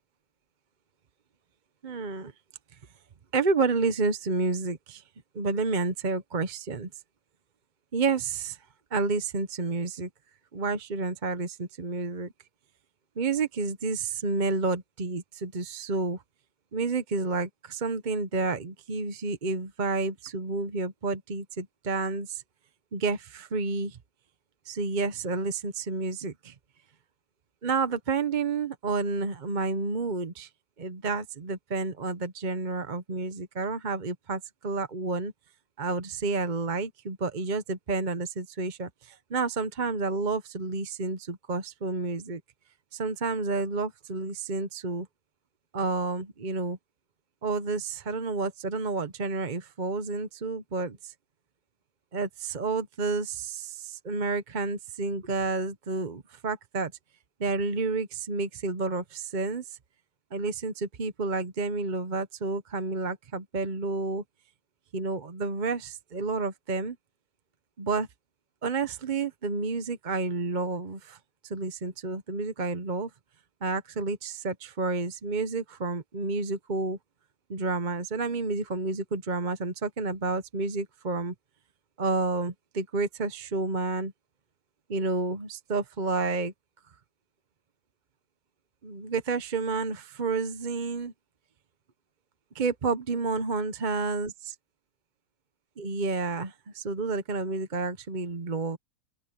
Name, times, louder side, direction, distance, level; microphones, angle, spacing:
voice 1, 1.8-2.3 3.3-5.0 5.3-6.9 7.9-8.6 8.9-10.1 10.5-12.3 13.2-16.2 16.7-22.4 22.9-24.0 24.6-26.5 27.6-30.5 30.8-35.3 35.8-42.4 42.9-45.1 45.7-46.8 47.4-51.1 52.1-56.9 57.4-59.8 60.3-64.2 64.9-67.0 67.8-68.1 68.6-71.2 71.4-73.1 73.6-77.0 77.5-81.3 82.0-84.1 84.9-86.5 88.8-91.1 92.5-94.3 95.8-98.8, right 3 dB, 35° right, 0.9 m, -30 dB
omnidirectional pair, 1.7 m